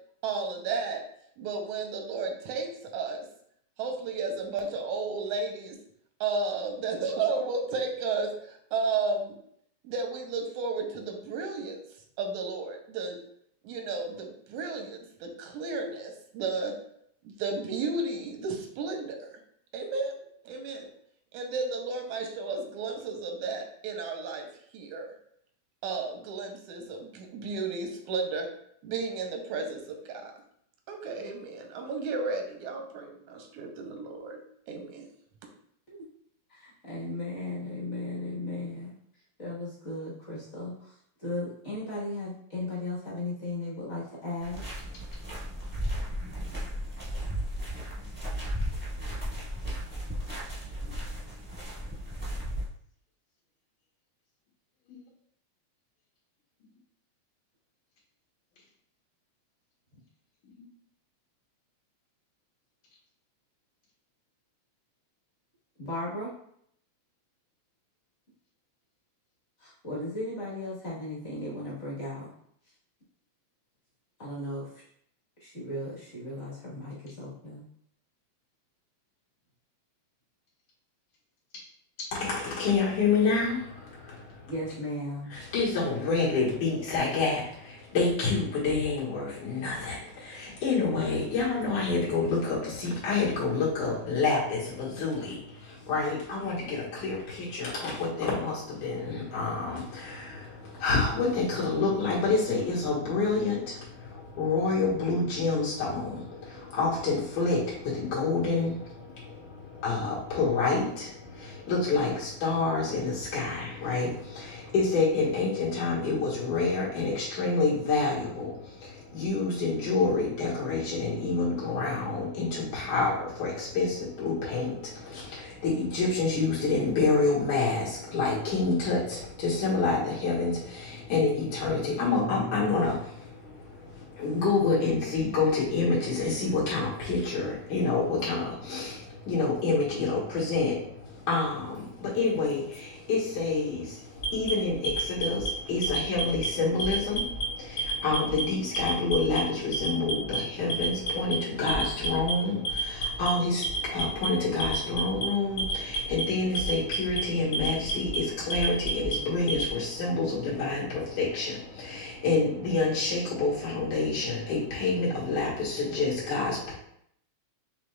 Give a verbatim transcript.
all of that. But when the Lord takes us, hopefully as a bunch of old ladies, uh, that the Lord will take us, um, that we look forward to the brilliance of the Lord, the, you know, the brilliance, the clearness, the, the beauty, the splendor. Amen. Amen. And then the Lord might show us glimpses of that in our life here. Uh, glimpses of beauty, splendor, being in the presence of God. Okay, amen. I'm going to get ready. Y'all pray my strength in the Lord. Amen. Amen, amen, amen. That was good, Crystal. Do anybody have anybody else have anything they would like to add? Barbara? Or does anybody else have anything they want to bring out? I don't know if she real she realized her mic is open. Can y'all hear me now? Yes, ma'am. These old Bradley beats I got, they cute, but they ain't worth nothing. Anyway, y'all know I had to go look up to see, I had to go look up lapis lazuli. Right, I wanted to get a clear picture of what that must have been, um, what that could have looked like. But it said it's a brilliant royal blue gemstone, often flecked with golden uh, pyrite. Looks like stars in the sky, right? It said in ancient time it was rare and extremely valuable, used in jewelry, decoration, and even ground into powder for expensive blue paint. The Egyptians used it in burial masks like King Tut's to symbolize the heavens and the eternity. I'm, a, I'm, I'm gonna Google and see, go to images and see what kind of picture, you know, what kind of, you know, image it'll present. Um, but anyway, it says, even in Exodus, it's a heavenly symbolism. Um, the deep sky blue of lapis resembled the heavens, pointing to God's throne. Um, he's uh, pointed to God's throne room. And then it say purity and majesty, its clarity and its brilliance were symbols of divine perfection. And the unshakable foundation, a pavement of lapis suggests God's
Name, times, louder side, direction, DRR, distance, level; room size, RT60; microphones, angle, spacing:
voice 1, 0.2-1.0 1.4-3.3 3.8-5.8 6.2-9.4 9.8-11.8 12.2-13.2 13.6-16.7 17.2-19.4 19.7-20.9 21.3-25.1 25.8-28.5 28.8-30.3 30.9-35.1, right 4 dB, 90° right, 3 dB, 2.1 m, -33 dB
voice 2, 36.5-38.9 39.4-44.6 65.8-66.3 69.6-72.3 74.2-74.8 75.4-77.6 84.5-85.3, left 1 dB, 40° left, -7 dB, 1.1 m, -36 dB
sound 1, 44.4-52.7, equal, 10° right, 0.4 m, -35 dB
voice 3, 82.1-84.5 85.3-166.8, left 3 dB, 80° left, -6 dB, 3.0 m, -28 dB
Alarm, 144.2-145.5 145.8-146.5 146.8-147.4 147.8-148.4 148.7-149.4 149.7-150.4 150.7-151.3 151.7-152.3 152.7-153.3 153.6-154.3 154.6-155.2 155.6-156.2 156.6-157.2 157.5-158.2 158.5-159.7, right 1 dB, 60° left, 2.0 m, -30 dB
6.7 x 3.3 x 2.3 m, 0.68 s
omnidirectional pair, 3.3 m